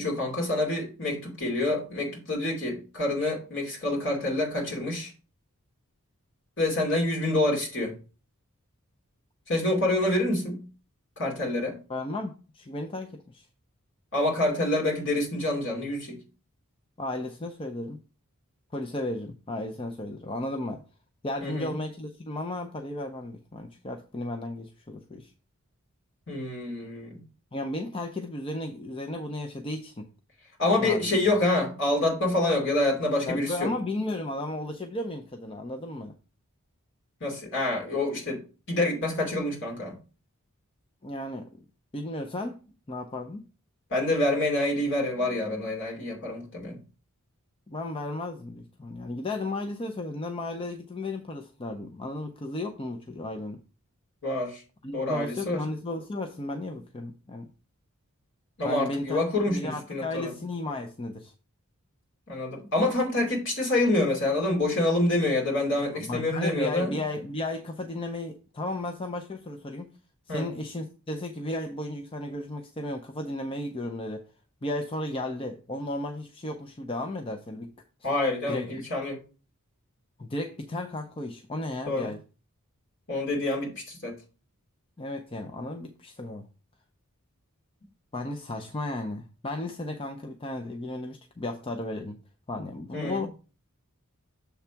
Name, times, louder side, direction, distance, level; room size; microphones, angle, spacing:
voice 1, 0.0-5.1 6.6-8.0 9.5-10.6 11.2-11.8 14.1-16.2 21.4-21.7 26.3-27.2 30.6-33.7 37.2-38.4 38.7-40.0 43.9-46.8 54.2-54.6 54.9-55.6 58.6-60.3 62.3-67.0 70.3-70.5 78.0-79.2 81.9-82.1 83.1-84.2 92.9-93.3, left 2 dB, 55° left, 2.7 m, -27 dB
voice 2, 11.9-13.5 17.0-18.0 18.7-20.8 21.2-25.3 27.5-30.1 30.8-31.1 33.2-36.1 41.0-41.5 41.9-42.6 42.9-43.5 47.7-53.6 54.8-57.5 58.6-59.2 59.5-61.3 66.0-69.9 70.3-74.3 74.6-77.7 78.5-78.8 80.2-82.2 85.0-86.5 88.1-92.2 92.5-93.3, left 2 dB, 25° left, 0.5 m, -34 dB
7.1 x 3.4 x 5.6 m
head